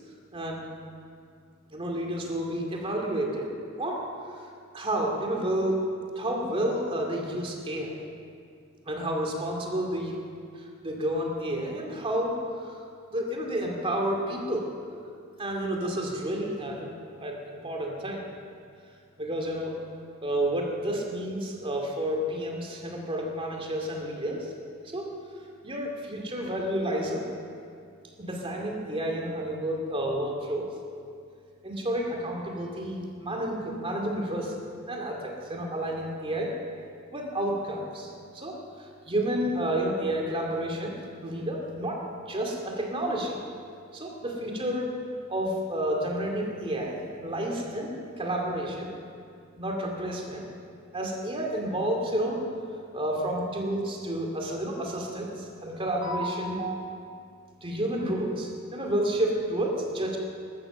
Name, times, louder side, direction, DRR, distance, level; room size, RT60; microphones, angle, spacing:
voice 1, 0.3-0.6 1.7-3.5 3.8-4.0 4.7-5.8 6.2-8.0 8.9-10.2 10.8-12.3 12.6-12.8 13.1-14.6 15.4-16.9 17.2-17.4 17.6-18.2 19.2-19.7 20.2-24.5 24.8-25.1 25.6-27.2 28.2-30.7 31.6-34.5 34.9-36.6 37.1-41.0 41.2-42.0 42.3-43.4 43.9-44.9 45.3-48.9 49.6-50.4 50.9-52.4 52.9-56.8 57.6-60.2, right 1 dB, 25° right, 0 dB, 2.4 m, -30 dB
14.0 x 12.5 x 7.1 m, 2.3 s
head